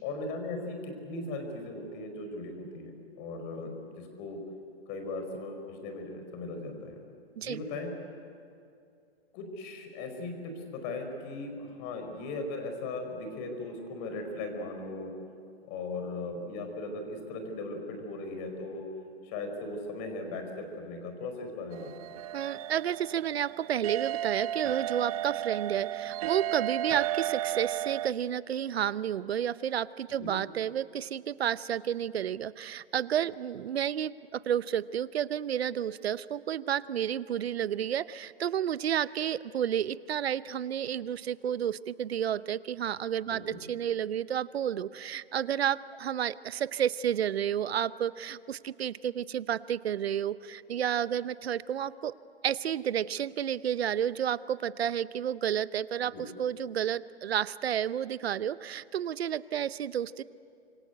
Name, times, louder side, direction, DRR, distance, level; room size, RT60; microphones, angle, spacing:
voice 1, 0.0-4.4 4.9-7.0 7.4-7.9 9.3-15.1 15.7-18.9 19.2-21.9 30.2-30.3 43.2-43.4 56.0-56.2, left 2 dB, 30° left, 5 dB, 4.9 m, -38 dB
sound 1, 21.7-28.1, right 12 dB, 35° right, 0.6 m, -34 dB
voice 2, 22.3-52.1 52.4-56.1 56.4-60.2, right 9 dB, 70° right, 17 dB, 0.8 m, -31 dB
28.0 x 26.0 x 8.2 m, 2.4 s
hypercardioid pair, 140°, 32 cm